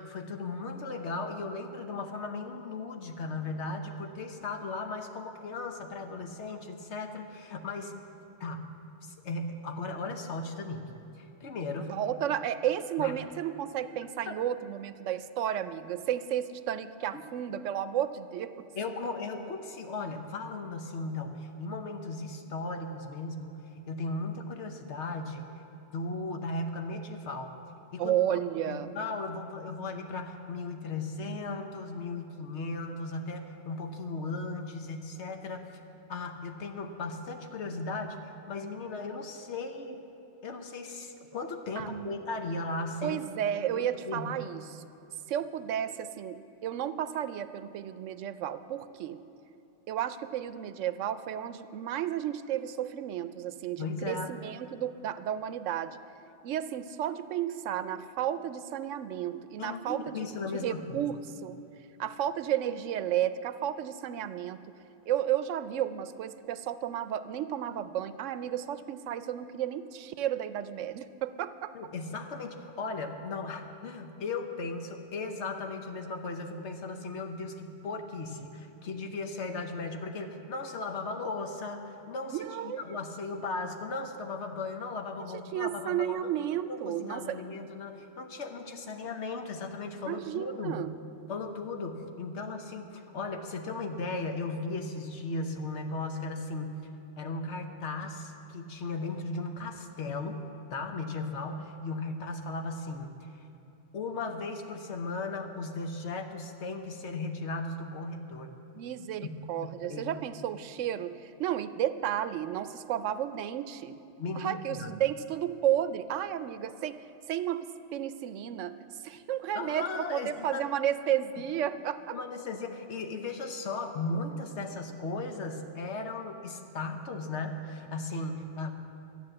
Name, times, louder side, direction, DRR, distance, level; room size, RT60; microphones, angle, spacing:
voice 1, 0.0-7.9 8.4-8.7 9.0-10.9 11.2-11.9 13.0-13.1 14.3-14.4 17.1-17.2 18.7-23.6 23.9-25.4 25.9-27.5 27.9-28.4 28.7-35.8 36.1-38.2 38.5-40.0 40.4-43.2 43.7-44.5 53.8-54.3 59.6-61.0 71.7-86.3 86.7-90.8 91.3-96.9 97.2-100.4 100.7-103.3 103.9-108.5 109.2-109.3 109.8-110.1 114.2-114.9 119.5-120.6 122.1-128.7, left 3 dB, 70° left, 5 dB, 1.3 m, -36 dB
voice 2, 11.9-18.6 28.0-28.9 41.8-42.2 43.0-44.9 45.3-49.2 49.9-56.0 56.4-61.6 62.0-64.6 65.1-71.7 82.3-82.8 85.3-87.4 90.0-90.9 108.7-114.0 114.4-118.8 119.0-122.2, right 10 dB, 85° right, 13 dB, 0.9 m, -32 dB
12.5 x 9.1 x 7.7 m, 3.0 s
omnidirectional pair, 1.2 m